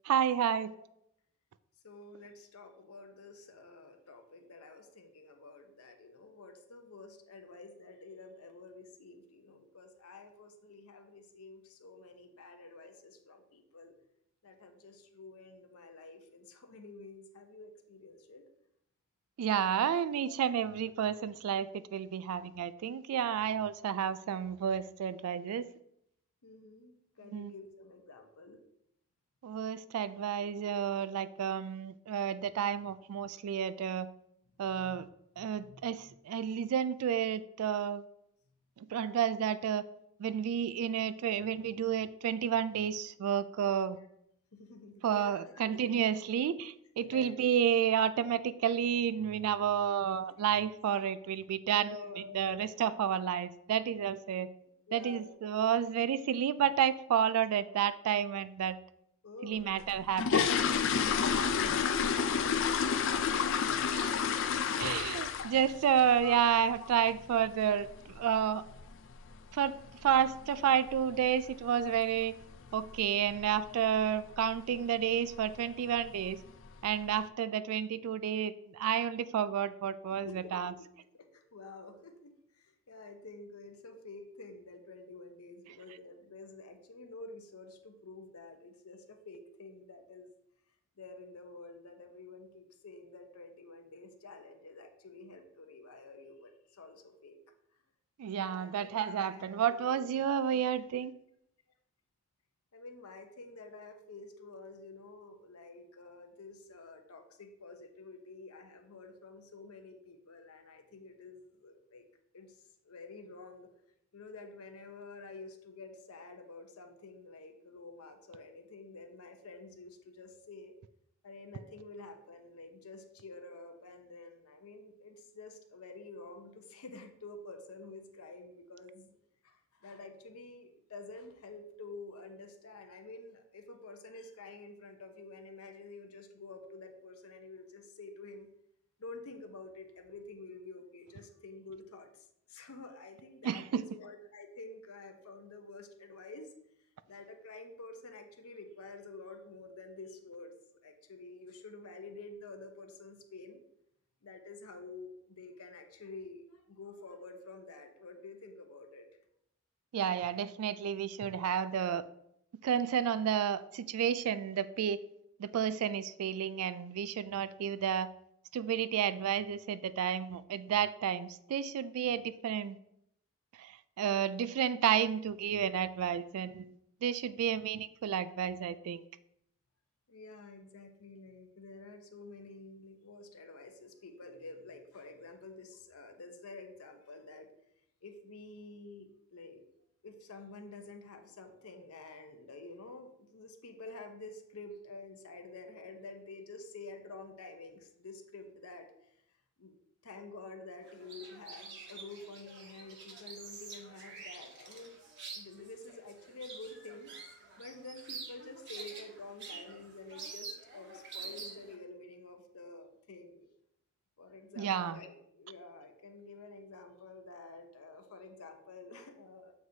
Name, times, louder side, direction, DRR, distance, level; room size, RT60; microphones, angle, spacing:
voice 1, 0.1-0.7 19.4-25.7 27.3-27.5 29.4-34.1 34.6-35.1 35.4-38.0 38.8-39.8 40.2-44.0 45.0-52.0 52.3-54.5 54.9-58.8 59.4-60.5 63.9-64.2 64.8-67.9 68.1-68.7 69.5-72.3 72.7-76.4 76.8-80.7 98.2-101.1 143.4-143.8 159.9-162.0 162.6-165.0 165.4-168.1 168.5-172.8 173.6-176.7 177.0-179.0 214.6-215.0, right 8 dB, 90° right, 15 dB, 0.3 m, -31 dB
voice 2, 1.8-13.9 14.4-18.4 26.4-28.6 34.7-35.0 35.4-36.1 36.5-36.6 44.5-46.3 47.0-47.4 51.7-53.0 54.6-55.3 59.2-59.7 61.0-64.2 65.2-65.5 66.2-66.5 66.8-66.9 80.3-80.9 81.1-90.3 91.0-97.4 98.4-99.9 100.5-100.7 102.7-112.0 112.3-112.6 112.8-113.7 114.1-120.7 121.2-129.2 129.4-138.5 139.0-146.5 147.1-153.6 154.2-159.1 180.1-187.5 188.0-189.6 190.0-198.9 199.6-199.8 200.0-205.0 205.3-207.1 207.6-213.5 214.2-219.5, left 3 dB, 85° left, 6 dB, 0.8 m, -49 dB
sound 1, 59.8-65.7 66.0-66.3 66.6-66.7 67.1-67.2 67.6-67.8 68.1-68.2 68.8-68.9 69.1-69.3 69.8-70.1 70.4-70.5 70.9-71.1 71.4-71.5 71.9-72.0 72.6-73.0 73.3-73.6 74.0-74.1 74.5-74.6 75.4-75.5 75.9-76.4 76.8-76.9, left 7 dB, 60° left, 0.4 m, -30 dB
sound 2, 200.9-211.8, right 4 dB, 50° right, 1.1 m, -47 dB
7.8 x 4.7 x 2.7 m, 0.75 s
head